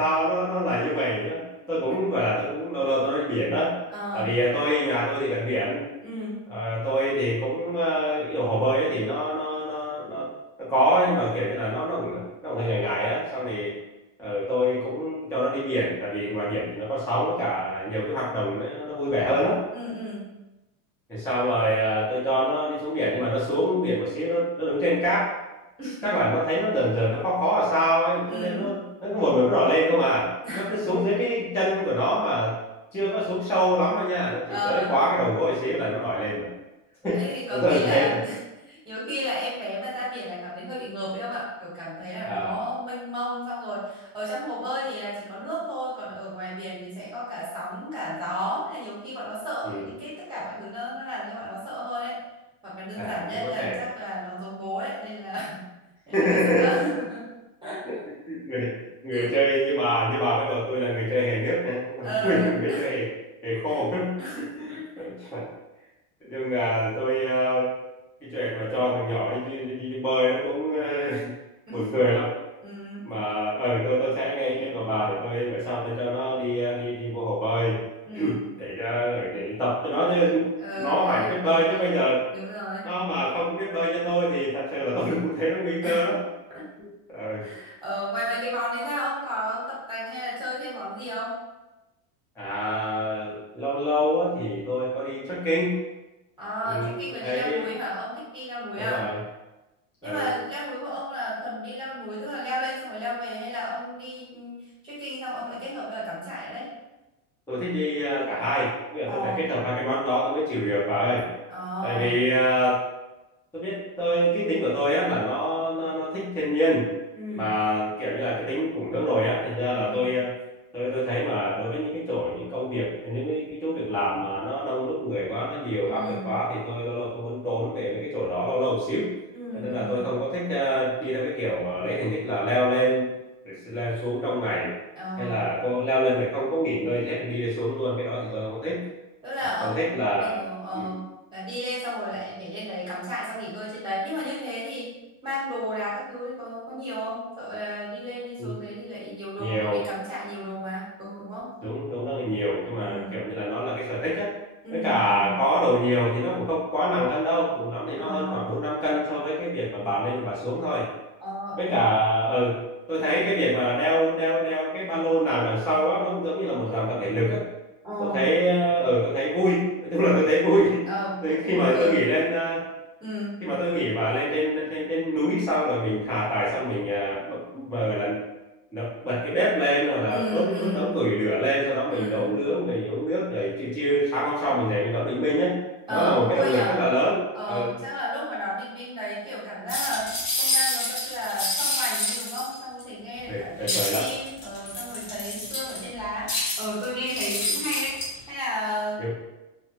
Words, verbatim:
Tao nó nó là như vậy nhá, tôi cũng, gọi là, tôi cũng lâu lâu tôi đi biển á, tại Ờ. vì, à, tôi nhà tôi thì gần biển. Ừm. Ờ, tôi thì cũng, ơ, ví dụ hồ bơi ấy thì nó nó nó nó nó có nhưng mà, kiểu như là, nó nó cũng nó cũng hơi ngại ngại á, xong thì, ờ, tôi cũng cho nó đi biển, tại vì ngoài biển thì nó có sóng với cả nhiều cái hoạt động nó nó vui vẻ hơn á. Ừm, ừm. Thì xong rồi, à, tôi cho nó đi xuống biển, nhưng mà nó xuống biển một xíu nó nó đứng trên cát, chắc là nó thấy nó rờn rờn, nó khó khó làm sao ấy, cho nên nó nó cứ một mực nó đòi lên không à. Nó cứ xuống dưới cái chân của nó mà chưa có xuống sâu lắm đâu nha, nó chỉ tới Ờ. khóa cái đầu gối xíu là nó đòi lên rồi. Thế thì có Nó khi rờn là lên. nhiều khi là em bé mà ra biển lại cảm thấy hơi bị ngợp, phải không ạ? Kiểu, cảm thấy là À. nó mênh mông, xong rồi ở trong hồ bơi thì là chỉ có nước thôi, còn ở ngoài biển thì sẽ có cả sóng, cả gió, nên là nhiều khi bọn nó sợ những Ừm. cái tất cả mọi thứ nó nó làm cho bọn nó sợ hơn ấy. Hoặc là đơn À, giản cũng nhất có là thể. chắc là nó giống bố đấy, nên là nên là mới sợ. Người người chơi như bà như bà với vợ tôi là người chơi hề nước nha, mình là Ờ. người chơi hề hề khô. Ôi trời! Nói chung là tôi, ơ, cái chuyện mà cho thằng nhỏ đi đi đi đi bơi nó cũng, ơ, buồn cười lắm. Ừm. Mà, ừ, tôi tôi sẽ nghe ý kiến của bà để tôi bữa sau tôi cho nó đi, a, đi đi vô hồ bơi Ừm. để cho để tập cho nó chứ, nó Ừ, phải biết bơi chứ bây giờ đúng rồi. nó mà không biết bơi như tôi thì thật sự là tôi cũng thấy nó nguy cơ lắm. Ờ. Ờ, ngoài mấy cái món đấy ra ông có tập tành hay là chơi thêm món gì không? À, lâu lâu á thì tôi có đi trekking. À, Ừm, trekking là đi thấy leo núi hả? Ông thích đi leo núi đúng à? rồi. Nhưng mà Ừ. leo núi của ông là thuần đi leo núi, tức là leo lên xong rồi leo về hay là ông đi, ưm, trekking xong ông lại kết hợp với cả cắm trại đấy? Tôi thích đi, a, cả hai, nghĩa là tôi phải Ờ. kết hợp hai cái món đó tôi mới chịu được bà ơi. Tại Ờ. vì, à, tôi biết tôi cái tính của tôi á là nó nó nó thích thiên nhiên, Ừm. mà, kiểu như là, cái tính cũng hướng nội á, thành ra là Ừm. tôi, a, tôi tôi thấy mà đối với những cái chỗ, những công việc, những cái cái chỗ việc làm mà nó đông đúc người quá, nó nhiều áp lực Ừm. quá thì tôi lâu lâu tôi muốn trốn về mấy cái chỗ đó lâu lâu một xíu. Cho Ừm, nên là tôi ừm. không có thích, a, đi theo cái kiểu, ờ, lấy thành tích là leo lên rồi s leo xuống trong ngày, hay Ờ. là cô leo lên rồi không có nghỉ ngơi gì hết, đi xuống luôn, cái đó thì tôi không có thích. Tức là Mà tôi thích ông bình là thường ờ, ừm. là đi lên xong rồi lại để lên đấy cắm trại xong nghỉ ngơi trên đấy. Nhưng mà như thế thì mang đồ đạc các thứ thì có có nhiều không? Sợ là đi lên đi Ừm. xuống đấy thì lại nhiều đồ, bởi vì Nhiều. cắm trại nhiều đồ mà. Ừ, đúng không? Đúng, đúng rất là nhiều, nhưng mà, Ừm. kiểu như là, nó là cái sở thích á. Với Ừm, cả ừm. có đồ nhiều thì nó cũng không quá nặng cân đâu, cùng lắm thì nó hơn Ờ. khoảng bốn năm cân so với cái việc mà bà lên bà xuống thôi. Ờ, Với cả ừm. ừ, tôi thấy cái việc mà đeo đeo đeo cái ba lô nặng đằng sau á, nó cũng giống như là một dạng tập thể lực á. Tôi Ờ. thấy, ơ, ừ, tôi thấy vui, nói chung là tôi thấy vui. Ờ, Từ cũng khi mà tôi nghỉ vui. lên, a, Ừm. khi mà tôi nghỉ và lên trên lên trên trên núi xong rồi mình khà khà xong mình, à, b b gọi là, nập bật cái bếp lên rồi là Ừm, đốt đốt ừm. đống củi lửa lên, sau đó mình nấu Ừm. nướng, rồi uống nước, rồi chill chill, sáng hôm sau mình dậy mình đón bình minh á, nó là Ờ, một cái động vui nhỉ? lực rất là lớn. Ờ, Ừ. chắc là lúc mà đón bình minh đấy, kiểu, cảm giác là không gian nó rất là trong lành đi, đúng không? Xong có thể nghe được Tuyệt cả tuyệt tiếng vời lắm. chim, ờ, xong rồi thấy sương ở trên lá. Ờ, tôi nghe thấy cũng hay đấy. Hay là Được.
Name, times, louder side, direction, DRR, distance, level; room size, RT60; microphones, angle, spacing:
voice 1, 0.0-3.7 4.1-5.8 6.5-10.3 10.6-13.7 14.2-19.6 21.1-25.3 26.0-32.5 32.9-36.5 37.0-37.2 37.5-38.2 42.3-42.6 49.6-50.0 53.0-53.2 53.6-53.8 56.1-56.8 57.9-58.0 58.3-58.8 59.0-63.1 63.4-65.5 66.3-67.7 68.2-71.3 71.7-72.3 73.0-77.8 78.1-80.5 80.8-82.3 82.8-86.2 86.8-87.5 92.4-95.8 96.7-97.0 97.2-97.7 98.8-99.2 100.0-100.3 107.5-111.2 111.8-112.8 113.5-116.9 117.3-120.3 120.7-129.1 129.5-133.1 133.4-134.7 135.2-138.8 139.4-140.4 140.7-140.9 148.4-148.5 149.4-149.8 151.6-154.3 154.7-160.9 161.6-162.6 162.9-167.4 168.0-170.8 171.2-172.6 173.4-178.2 178.7-185.6 185.9-187.8 193.3-194.1 199.0-199.1, equal, 5° left, -8 dB, 0.4 m, -25 dB
voice 2, 3.9-4.4 6.0-6.3 19.7-20.3 25.8-26.1 28.3-28.8 30.4-30.8 34.5-34.9 37.1-38.3 38.7-52.2 52.6-55.6 56.1-57.2 57.6-58.0 59.1-59.3 62.0-62.8 63.7-63.9 64.2-65.1 71.7-71.8 72.6-73.0 78.1-78.4 80.6-81.8 82.3-82.9 85.8-86.0 86.5-86.7 87.4-91.3 96.4-99.0 100.0-104.5 104.8-106.7 109.1-109.4 111.5-112.1 117.1-117.5 119.7-120.0 125.8-126.3 129.3-130.0 135.0-135.5 139.2-141.0 141.3-144.9 145.2-151.5 152.8-153.1 154.6-155.4 157.9-158.4 161.2-161.8 167.8-168.2 170.9-171.9 173.0-173.3 180.1-180.9 181.9-182.3 185.9-186.8 187.3-190.1 190.4-197.9 198.3-199.0, equal, 10° right, -8 dB, 1.0 m, -32 dB
sound 1, 189.7-192.8 193.7-195.9 196.3-198.0, left 2 dB, 40° left, 0.9 m, -27 dB
2.9 x 2.1 x 2.8 m, 1.0 s
supercardioid pair, 145°, 43 cm